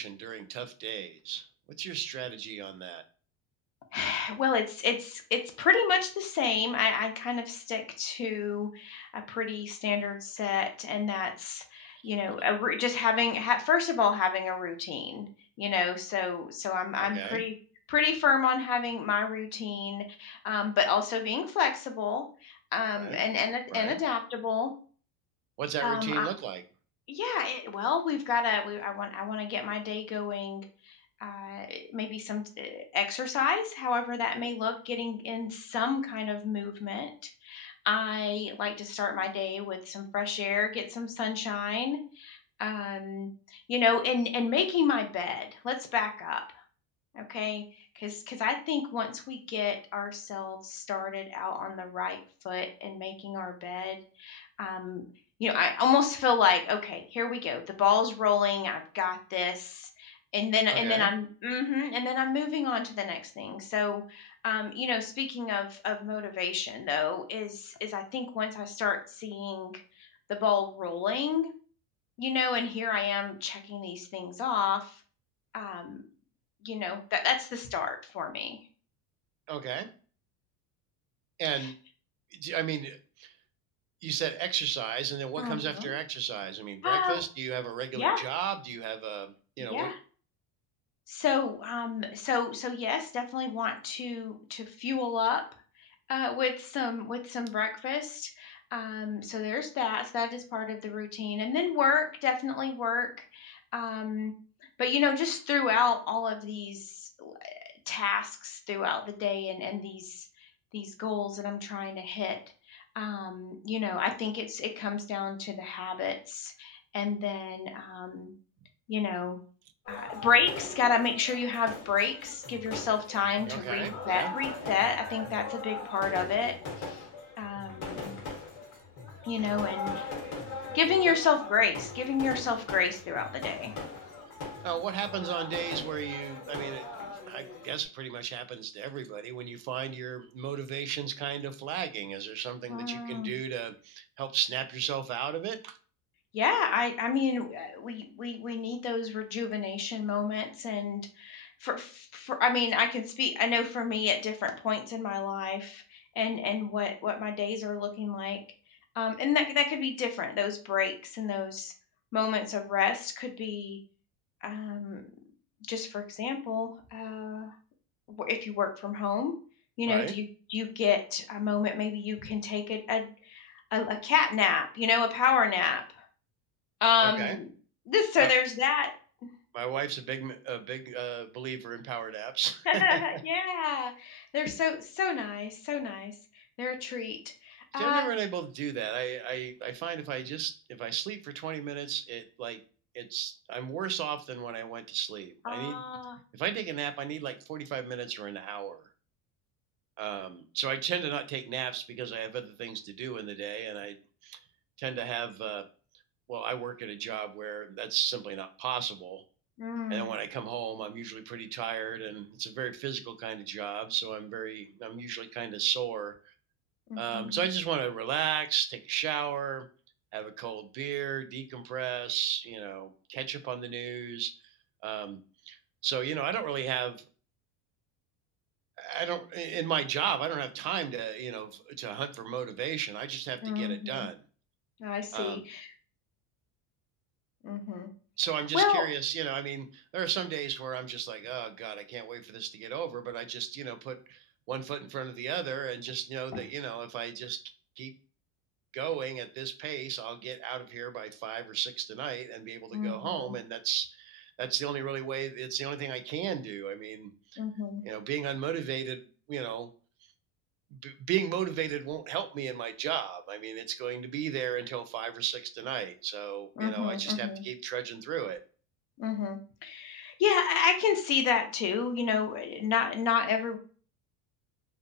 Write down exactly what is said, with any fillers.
during tough days. What's your strategy on that? Well, it's it's it's pretty much the same. I, I kind of stick to a pretty standard set, and that's you know a, rou- just having ha- first of all having a routine. You know, so so I'm I'm Okay. pretty pretty firm on having my routine, um, but also being flexible, um, Right. and and ad- and Right. adaptable. What's that Um, routine I, look like? yeah, it, well, we've got to. We I want I want to get my day going, uh, maybe some t- uh, exercise, however that may look, getting in some kind of movement. I like to start my day with some fresh air, get some sunshine, um, you know, and and making my bed. Let's back up, okay? Because because I think once we get ourselves started out on the right foot and making our bed, um, you know, I almost feel like, okay, here we go. The ball's rolling. I've got this. And then and then Okay. I'm mhm, and then I'm moving on to the next thing. So, um, you know, speaking of of motivation though, is is I think once I start seeing the ball rolling, you know, and here I am checking these things off, um, you know, that that's the start for me. Okay. And d- I mean, you said exercise, and then what comes after Mhm. exercise? I mean, Oh, breakfast? Do you have a regular yeah, job? Do you have a, you know, what? yeah. So, um, so, so yes, definitely want to to fuel up uh, with some with some breakfast. Um, so there's that. So that is part of the routine, and then work, definitely work. Um, but you know, just throughout all of these l- tasks throughout the day, and and these these goals that I'm trying to hit, um, you know, I think it's it comes down to the habits, and then um, you know uh, breaks, gotta make sure you have breaks. Give yourself time to Okay. reset. Yeah. Reset. I think that's a big part of it. Um, you know, and giving yourself grace. Giving yourself grace throughout the day. Uh, what happens on days where you, I mean, it, I guess it pretty much happens to everybody when you find your motivations kind of flagging? Is there something that you can Mm. do to help snap yourself out of it? Yeah, I I mean, uh, we we we need those rejuvenation moments, and for for I mean, I can speak. I know for me at different points in my life, and and what what my days are looking like, um, and that that could be different. Those breaks and those moments of rest could be, um, just for example, uh, w- if you work from home, you know, do Right. you do you get a moment? Maybe you can take a a, a a cat nap, you know, a power nap, Okay. um, this so My, there's that. my wife's a big, m- a big uh, believer in power naps. Yeah, they're so so nice, so nice. They're a treat. See, I've never been Um, able to do that. I, I I find if I just if I sleep for twenty minutes, it like it's I'm worse off than when I went to sleep. I need uh, if I take a nap, I need like forty-five minutes or an hour. Um, so I tend to not take naps because I have other things to do in the day, and I tend to have uh, well, I work at a job where that's simply not possible. And then mm, when I come home, I'm usually pretty tired, and it's a very physical kind of job, so I'm very I'm usually kind of sore. Um, so I mhm, just want to relax, take a shower, have a cold beer, decompress, you know, catch up on the news. Um, so you know, I don't really have. I don't in my job. I don't have time to you know f- to hunt for motivation. I just have to get it mhm. done. I see. Um, Mhm. so I'm just Well, curious. You know, I mean, there are some days where I'm just like, oh God, I can't wait for this to get over. But I just you know put one foot in front of the other and just know that you know if I just keep going at this pace, I'll get out of here by five or six tonight and be able to go home. mhm, And that's that's the only really way. It's the only thing I can do. I mean, mhm. you know, being unmotivated, you know, b- being motivated won't help me in my job. I mean, it's going to be there until five or six tonight. So you know, I Mhm, just have to mhm, keep trudging through it. mhm. Yeah, I I can see that too, you know, eh, not not every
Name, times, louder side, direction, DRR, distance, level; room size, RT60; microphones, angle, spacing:
voice 1, 0.0-1.5 1.8-3.0 11.8-11.9 17.0-17.4 22.9-23.2 23.7-24.0 25.6-26.6 60.7-61.1 79.5-79.9 81.4-81.7 82.3-83.3 84.0-89.9 123.5-124.3 129.4-129.5 131.1-131.2 134.6-136.9 137.3-145.8 169.9-170.1 177.0-177.4 178.2-178.3 179.5-183.2 187.8-192.6 192.9-195.8 196.3-198.9 200.0-204.0 204.2-204.4 204.8-205.7 206.3-209.2 209.9-216.3 217.0-219.6 220.1-224.3 224.8-225.2 225.5-227.1 228.8-234.2 235.1-235.4 238.2-247.4 247.8-247.9 248.7-257.4 257.8-259.7 260.7-268.4, right 10 dB, 80° right, 10 dB, 0.5 m, -35 dB
voice 2, 3.9-15.3 15.6-17.5 17.9-24.7 25.8-26.3 27.1-37.1 37.4-46.4 47.1-47.6 48.0-52.2 52.4-55.0 55.4-69.7 70.0-71.5 72.2-74.9 75.5-76.0 76.6-78.6 81.6-81.7 85.4-85.9 86.8-87.2 87.9-88.2 89.7-90.0 91.1-95.4 96.1-104.3 104.8-107.3 107.9-110.2 110.7-112.4 112.7-118.3 118.9-119.4 119.9-127.0 127.4-128.1 129.2-130.1 130.7-133.8 142.7-143.3 146.3-158.4 159.0-161.7 162.1-163.8 164.4-165.0 165.7-167.5 168.2-169.4 169.8-176.1 176.8-177.5 177.9-178.9 182.7-186.1 186.6-187.2 187.4-188.0 195.4-196.2 209.6-210.1 216.9-217.4 233.4-234.1 234.8-235.7 237.4-237.9 238.5-238.8 246.3-246.4 252.7-253.3 257.4-257.8 266.6-267.4 269.0-273.6, left 7 dB, 65° left, 6 dB, 0.6 m, -30 dB
sound 1, 119.9-137.8, left 4 dB, 85° left, 1.1 m, -40 dB
2.6 x 2.1 x 2.5 m, 0.38 s
cardioid pair, 150°, 42 cm